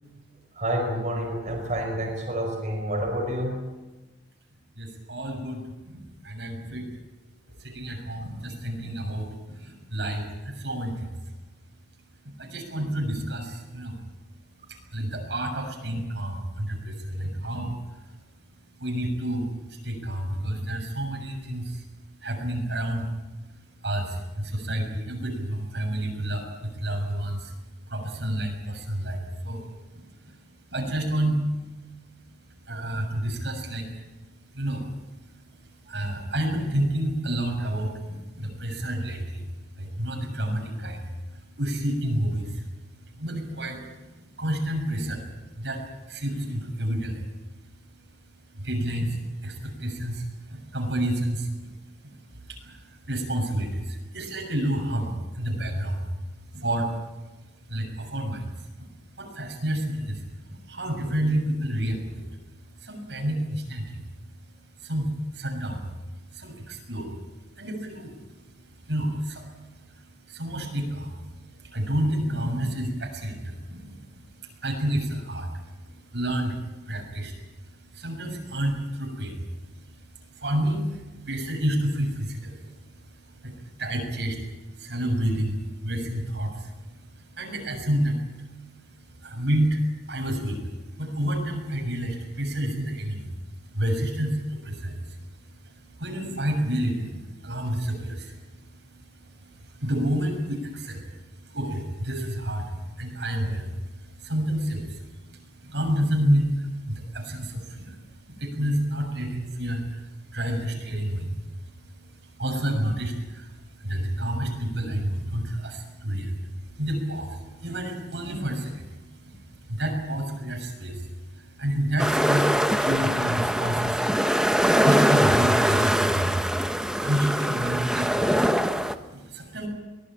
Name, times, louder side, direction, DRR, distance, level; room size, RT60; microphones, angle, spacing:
voice 1, 0.6-3.6, equal, 45° right, 0 dB, 5.4 m, -28 dB
voice 2, 4.8-6.9 7.6-11.2 12.2-14.0 14.7-17.8 18.8-21.8 22.2-23.1 23.8-27.5 27.9-29.6 30.2-30.4 30.7-31.6 32.7-34.0 34.5-34.9 35.6-39.4 39.7-42.7 43.2-45.3 45.6-47.3 48.5-51.8 52.0-56.1 56.5-57.0 57.7-58.9 59.2-62.3 62.8-64.1 64.8-67.2 67.5-68.4 68.7-93.3 93.6-129.7, right 1 dB, 75° right, 1 dB, 6.9 m, -30 dB
sound 1, 122.0-128.9, equal, 5° right, 1.1 m, -23 dB
23.5 x 19.5 x 8.9 m, 1.1 s
head